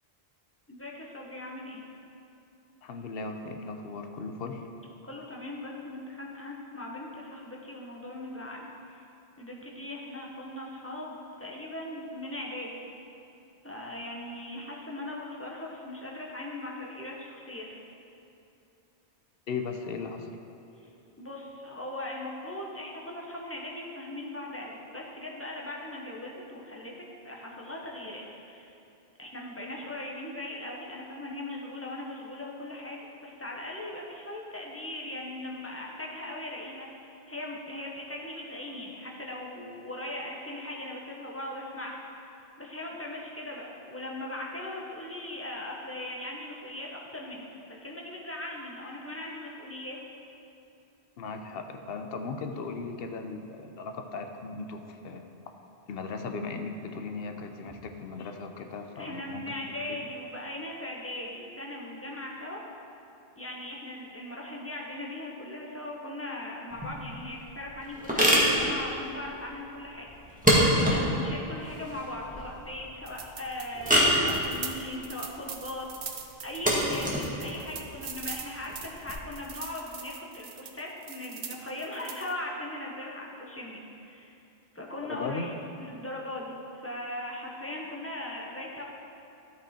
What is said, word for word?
ازيك يا صبري عامل ايه؟ الحمد لله، وانت ايه الاخبار؟ كله فل. كله تمام بس متخانقة مع بنت صاحبتي والموضوع مزعلني. البنت دي احنا كنا صحاب تقريبا من اعدادي، فيعني حاسة ان انا بخسرها بس مش قادرة اتعامل مع تغييرات شخصيتها. ايه بس ايه اللي حصل؟ بص، هو المفروض احنا كنا صحاب من اعدادي وفاهمين بعض قوي، بس جت بقى بعد ما اتجوزت وخلفت حصل لها تغييرات. احنا ما بقيناش قريبين زي الاول. انا فاهمة ان هي مشغولة وانا مشغولة وكل حاجة، بس على الاقل يبقى في شوية تقدير. يعني لما احتاجها قوي الاقيها، هي هي بتحتاجني بتلاقيني، يعني حتى لو ورايا ألفين حاجة انا بحب بقعد واسمعها. بس هي ما بتعملش كده بقى، ولما بعتلها بتقول لي آه، اصل يعني عندي مسؤوليات اكتر منك. فالكلمة دي بتزعلني، ان انا كمان عندي مسؤوليات. معاك حق فعلا. طب ممكن تقولي لي كده ال- العلاقه بتاعتكم انتوا في في المدرسه، بما انك بتقولي ان هي كانت زميلتك في المدرسه وكده، احنا من فممكن تحكي لي. اعدادي وبقينا في اعدادي ثانوي جامعة سوا. يعني احنا المراحل دي عدينا بيها كلها سوا وكنا مع بعض. يعني هي بتعرف عني كل حاجة وانا بعرف عنها كل حاجة. بنشارك كل حاجة مع بعض، سواء بيت، سواء آه، تمرين، سواء خروجات، أي حاجة أي حاجة كنا بنعملها. احنا حتى ساعات كنا بنقعد ناخد البوستات ن- نقيمها سوا عشان ننزلها على السوشيال ميديا. فكنا الدرجه دي؟ قريب للدرجة دي، فحرفيا كنا زي توأم.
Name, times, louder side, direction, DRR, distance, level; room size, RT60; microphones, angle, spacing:
voice 1, 0.7-1.8 5.0-9.0 9.4-12.8 13.6-17.6 20.8-20.9 21.2-28.8 29.2-42.0 42.6-50.0 59.0-62.6 63.4-84.3 84.7-88.8, left 1 dB, 15° left, -3 dB, 1.0 m, -39 dB
voice 2, 2.8-4.6 19.5-20.3 51.2-55.2 55.9-59.6 59.9-60.0 85.0-85.4, left 4 dB, 70° left, 5 dB, 0.9 m, -37 dB
Car parking brake tighten and loosen, 66.7-79.1, equal, 10° right, 1.5 m, -27 dB
sound 1, 73.1-82.3, right 6 dB, 50° right, 0.6 m, -42 dB
12.0 x 5.3 x 4.4 m, 2.8 s
omnidirectional pair, 1.0 m